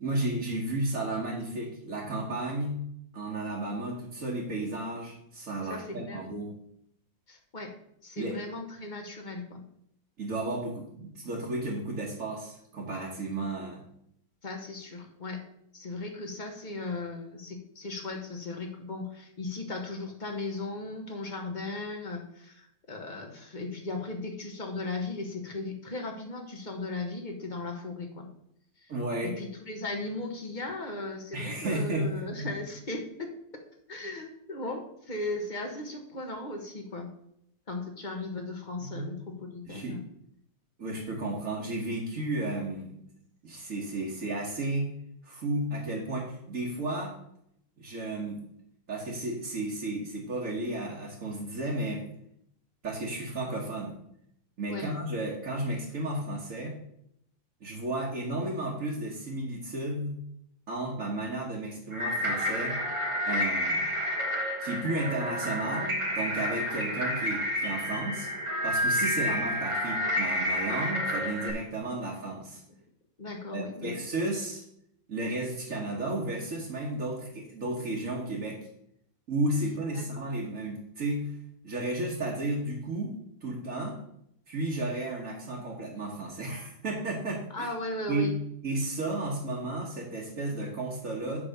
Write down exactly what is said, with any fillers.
moi, j'ai, j'ai vu, ça a l'air magnifique. La campagne, en Alabama, tout ça, les paysages, ça a Ça, l'air c'est clair. tellement beau. Ouais, c'est Les- vraiment très naturel, quoi. il doit y avoir beaucoup, tu dois trouver qu'il y a beaucoup d'espace comparativement à... Ça, c'est sûr. Ouais, c'est vrai que ça, c'est euh, c'est c'est chouette. C'est vrai que bon, ici, tu as toujours ta maison, ton jardin. euh, et puis après, dès que tu sors de la ville, et c'est très, très rapidement, tu sors de la ville et tu es dans la forêt, quoi. Et puis Ouais. tous les animaux qu'il y a, euh, c'est vrai que c'est bon, c'est c'est assez surprenant aussi, quoi, quand tu arrives de France métropolitaine. J'ai- Ouais, je peux comprendre. J'ai vécu, euh, c'est, c'est, c'est assez fou à quel point, des fois, je, parce que c'est, c'est, c'est, c'est pas relié à, à ce qu'on se disait, mais parce que je suis francophone. Mais quand Ouais, je, quand je m'exprime en français, je vois énormément plus de similitudes entre ma manière de m'exprimer en français, euh, qui est plus international, donc avec quelqu'un qui est, qui est en France, parce que si c'est la mère patrie. Ma, ma langue provient directement de la France. d'accord, Euh, ouais. versus le reste du Canada ou versus même d'autres d'autres régions au Québec, où c'est pas nécessairement D'accord. les mêmes. Tu sais, j'aurais juste à dire du coup tout le temps, puis j'aurais un accent complètement français. Ah ouais, ouais, Et, ouais. et ça, en ce moment, cette espèce de constat-là,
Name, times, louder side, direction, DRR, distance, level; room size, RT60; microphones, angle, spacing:
voice 1, 0.0-2.8 3.1-6.5 8.2-8.4 10.2-13.8 28.9-29.4 31.3-32.5 38.8-39.1 39.7-40.0 40.8-42.9 43.4-44.9 45.2-47.2 47.8-48.4 48.9-52.0 52.8-54.0 54.6-56.8 57.6-60.2 60.7-62.8 63.2-63.9 64.6-68.3 68.6-72.6 73.5-74.6 75.1-78.6 79.3-81.4 81.6-84.0 84.5-87.7 88.1-88.3 88.6-91.4, right 2 dB, 45° right, -3 dB, 1.5 m, -33 dB
voice 2, 5.6-6.2 7.3-7.7 8.0-9.6 14.4-15.4 15.7-28.3 28.8-28.9 29.2-33.3 33.9-37.1 37.7-40.0 54.7-54.9 69.2-69.3 73.2-74.0 79.9-80.0 87.5-88.3, left 2 dB, 30° left, 3 dB, 1.1 m, -37 dB
sound 1, 61.9-71.5, left 1 dB, 20° right, 0.9 m, -30 dB
9.9 x 3.5 x 6.5 m, 0.74 s
omnidirectional pair, 2.0 m